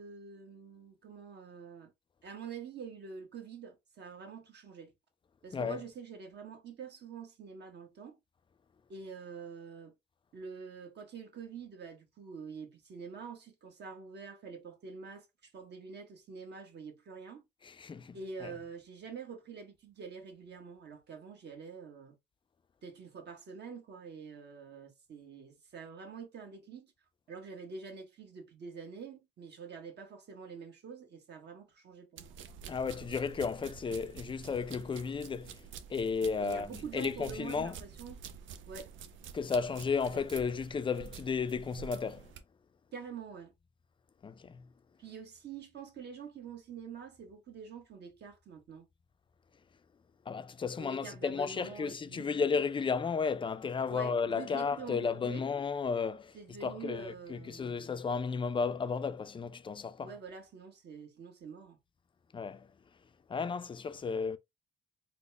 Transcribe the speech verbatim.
Hem, comment, heu, à mon avis, il y a eu le le covid, ça a vraiment tout changé. Parce que moi, je Ouais. sais que j'allais vraiment hyper souvent au cinéma dans le temps et heu, le quand il y a eu le covid, bah, du coup, heu, il y avait plus de cinéma. Ensuite, quand ça a rouvert, fallait porter le masque. Je porte des lunettes au cinéma, je voyais plus rien et Ouais. heu, j'ai jamais repris l'habitude d'y aller régulièrement, alors qu'avant j'y allais, heu, peut-être une fois par semaine, quoi et heu, c'est ça a vraiment été un déclic, alors que j'avais déjà Netflix depuis des années, mais je regardais pas forcément les mêmes choses et ça a vraiment tout changé pour moi. Ah ouais, tu dirais que en fait c'est juste avec le Covid et, Il y a euh, beaucoup de et gens les autour de moi, j'ai confinements l'impression ouais, que ça a changé en fait euh, juste les habitudes des, des consommateurs. carrément, ouais. Ok. Puis aussi, je pense que les gens qui vont au cinéma, c'est beaucoup des gens qui ont des cartes maintenant. Ah bah de toute façon Qui ont des maintenant c'est cartes tellement cher d'abonnement que et si tu veux y qui aller régulièrement, ouais, t'as intérêt à avoir ouais, euh, la je l'ai plus carte, euh, emporté. l'abonnement, euh, C'est histoire devenu, que, que, que hem, ce- ça soit un minimum ab- abordable, quoi, sinon tu t'en sors ouais, pas. voilà, sinon c'est sinon c'est mort. Ouais. Ouais, non, c'est sûr, c'est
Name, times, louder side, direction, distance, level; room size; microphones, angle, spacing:
voice 1, 0.0-1.9 2.2-4.9 5.4-8.2 8.9-9.9 10.3-17.4 18.1-22.2 22.8-26.9 27.3-32.4 36.4-38.2 38.7-38.9 40.1-40.2 42.9-43.5 45.0-48.9 50.8-52.3 53.9-55.5 56.3-57.9 60.0-61.8, right 5 dB, 60° right, 1.3 m, -46 dB
voice 2, 17.6-18.5 32.7-35.6 35.9-36.7 36.9-37.7 39.3-42.3 44.2-44.7 50.3-56.3 56.6-60.1 62.3-62.7 63.3-64.4, left 5 dB, 25° left, 0.4 m, -33 dB
sound 1, 32.2-42.4, right 7 dB, 75° right, 0.5 m, -49 dB
4.1 x 2.1 x 3.3 m
cardioid pair, 90°, 20 cm